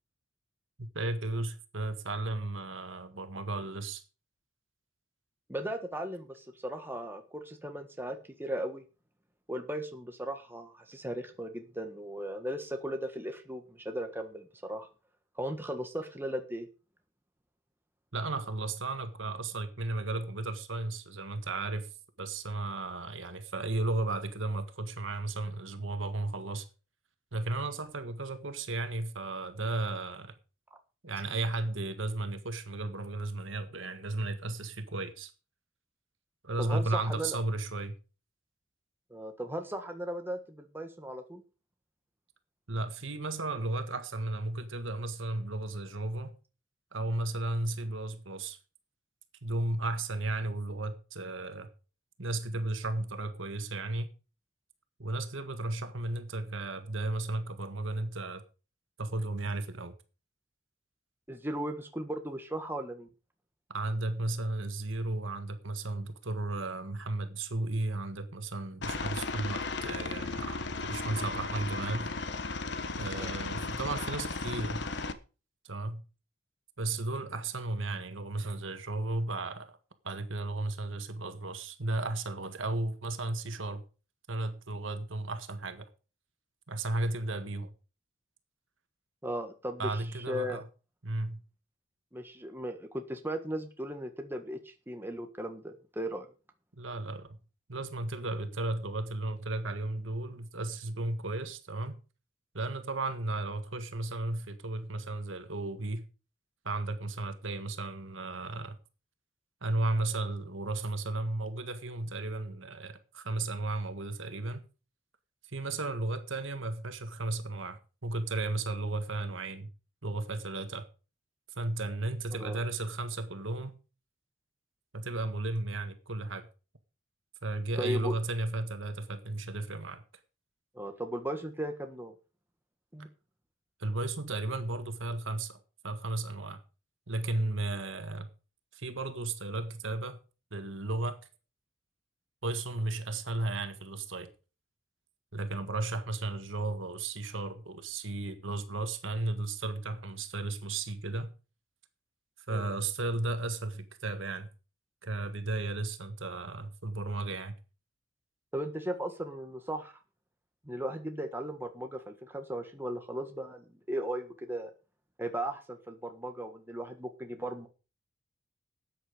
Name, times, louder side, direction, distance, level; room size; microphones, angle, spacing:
voice 1, 0.8-4.0 18.1-21.9 22.2-26.7 27.3-30.3 31.0-35.3 36.4-38.0 42.7-46.3 46.9-48.6 49.4-51.7 52.2-54.1 55.0-58.4 59.0-59.9 63.7-72.1 73.0-74.8 75.6-76.0 76.8-79.8 80.0-83.8 84.3-85.9 86.7-87.7 89.8-90.6 91.0-91.4 96.8-97.4 97.7-102.0 102.5-106.0 106.6-108.8 109.6-114.6 115.5-119.7 120.0-120.9 121.5-123.8 124.9-126.5 127.4-130.0 133.8-135.6 135.8-136.6 137.1-138.3 138.7-140.2 140.5-141.2 142.4-144.3 145.3-151.3 152.5-154.5 155.0-157.5, right 2 dB, 75° right, 1.6 m, -34 dB
voice 2, 5.5-8.8 9.5-14.9 15.3-16.7 36.6-37.4 39.1-41.4 61.3-63.1 73.1-73.3 89.2-90.6 92.1-96.3 122.4-122.6 127.8-128.1 130.7-132.1 132.9-133.1 152.5-152.7 158.5-159.9 160.6-164.7 165.2-167.7, right 1 dB, 10° right, 1.5 m, -37 dB
Aircraft, 68.8-75.1, left 3 dB, 60° left, 1.2 m, -35 dB
13.5 x 9.1 x 5.0 m
head